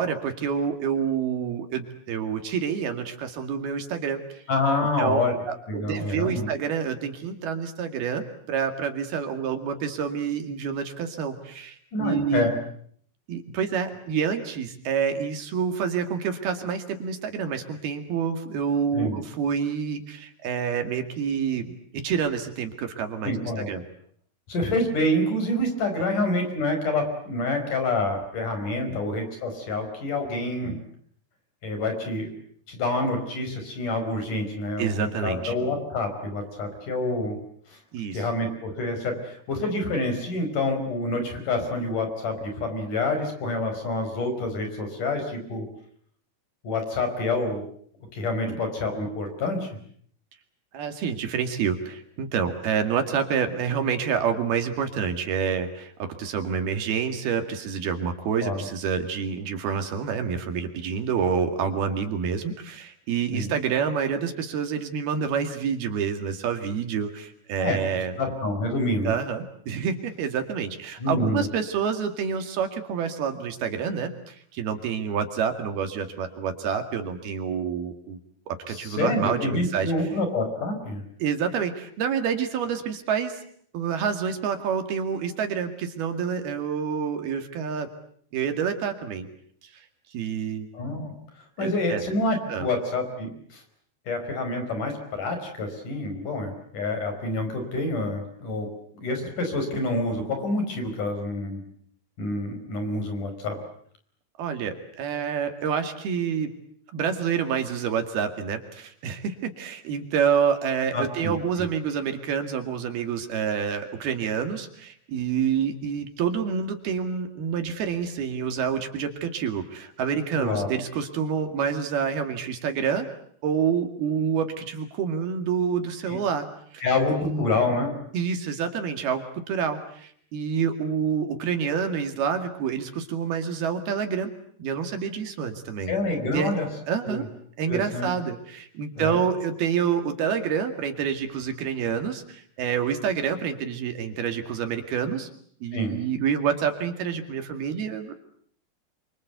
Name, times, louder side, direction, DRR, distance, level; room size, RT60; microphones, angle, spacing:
voice 1, 0.0-4.4 5.0-5.2 5.7-12.5 13.3-23.8 28.8-29.0 30.4-30.8 34.8-35.5 37.9-38.3 48.4-48.6 50.7-68.1 69.0-78.2 78.5-79.9 81.2-83.4 83.7-87.9 88.3-89.3 89.6-89.8 90.1-90.7 91.6-92.0 92.5-92.7 104.4-106.5 106.9-123.1 123.4-126.5 126.7-126.9 127.1-127.5 128.1-134.3 134.6-135.9 136.3-136.5 136.9-137.2 137.6-145.3 145.6-148.1, right 7 dB, 75° right, 7 dB, 4.1 m, -28 dB
voice 2, 4.5-5.3 5.7-6.5 11.9-12.6 18.9-19.2 23.2-23.7 24.5-30.7 31.6-32.3 32.7-37.4 37.7-37.8 38.1-45.7 46.6-47.6 48.1-49.7 58.4-58.6 63.3-63.5 67.6-69.1 71.0-71.4 78.7-81.0 90.7-91.1 91.6-93.6 94.1-98.7 98.9-101.6 102.2-103.6 110.9-111.3 120.4-120.7 126.1-126.2 126.8-128.0 135.9-136.7 137.1-137.3 137.7-138.1 139.0-139.2 145.7-146.0, left 2 dB, 55° left, 6 dB, 6.6 m, -27 dB
29.0 x 25.0 x 8.2 m, 0.64 s
omnidirectional pair, 4.5 m